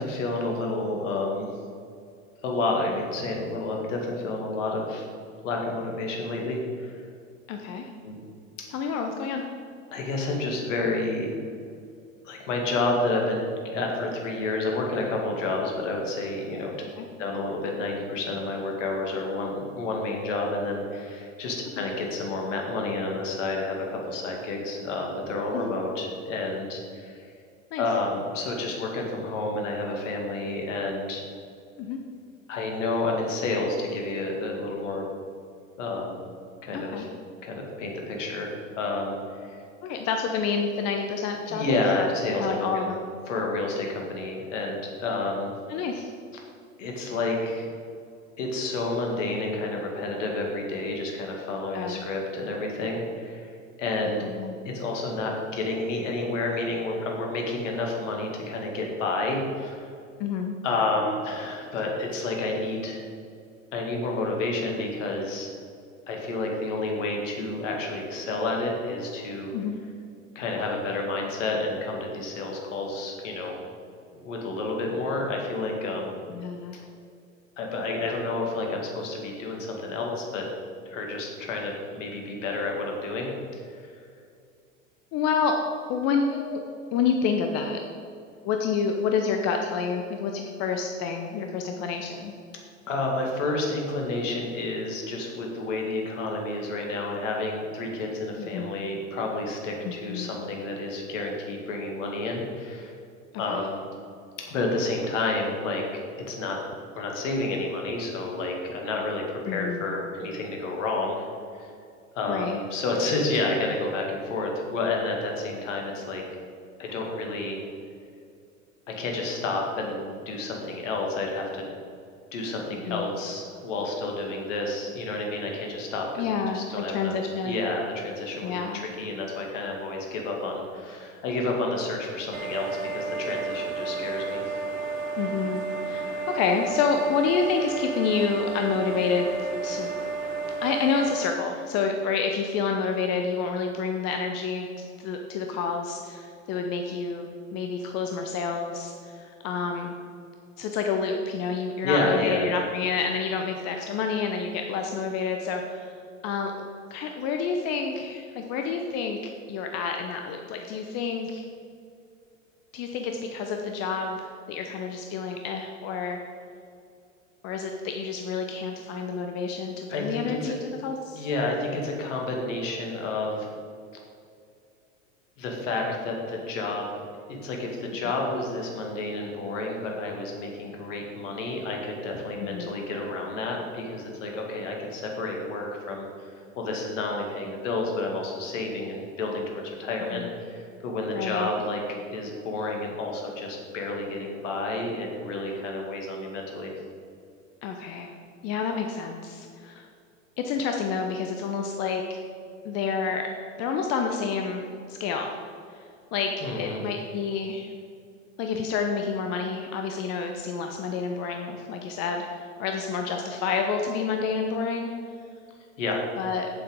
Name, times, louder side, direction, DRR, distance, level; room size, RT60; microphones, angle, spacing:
voice 1, 0.0-1.6 2.4-5.1 5.4-7.0 8.0-8.2 8.6-8.7 9.9-11.3 12.2-13.5 13.7-16.7 17.2-27.3 27.8-31.2 32.5-35.0 35.8-36.2 36.6-37.1 37.4-39.6 41.5-42.9 43.3-45.5 46.8-47.7 48.4-53.5 53.8-54.2 54.7-59.9 60.6-63.0 63.7-65.5 66.1-69.5 70.3-73.6 74.1-76.2 77.6-80.4 80.9-83.9 92.9-103.0 103.4-103.8 104.5-105.8 106.1-106.6 107.0-111.3 111.5-111.7 112.1-116.2 116.8-117.6 118.9-121.6 122.3-127.1 127.4-134.4 151.8-152.5 169.9-170.5 171.1-173.5 175.4-176.9 177.3-191.8 192.1-196.7 206.4-206.8 215.8-216.0, left 2 dB, 65° left, 1 dB, 2.2 m, -30 dB
voice 2, 7.5-7.9 8.7-9.4 17.0-17.1 25.5-25.7 27.7-27.8 31.8-32.0 36.7-37.1 39.8-42.1 42.4-43.0 45.7-46.1 51.7-52.0 54.0-54.6 60.2-60.5 69.5-69.7 76.3-76.8 85.1-85.5 85.9-86.6 86.9-87.8 88.4-92.3 98.4-98.7 99.8-100.3 103.5-103.6 109.5-109.9 112.3-112.6 122.9-123.1 126.2-127.6 128.4-128.8 135.2-139.3 139.6-139.9 140.6-144.7 145.0-149.9 150.6-155.9 156.2-156.5 156.9-159.2 159.5-161.5 162.7-166.2 167.4-171.2 182.4-182.7 190.1-190.3 191.1-191.5 197.6-198.2 198.4-199.9 200.4-202.2 202.6-203.3 203.6-205.3 205.7-207.7 208.4-214.9 216.2-216.5, left 5 dB, 40° left, 4 dB, 0.9 m, -29 dB
sound 1, 132.3-141.2, right 4 dB, 70° right, 2.5 m, -32 dB
8.6 x 7.5 x 5.2 m, 2.4 s
figure-of-eight pair, 90°, 40 cm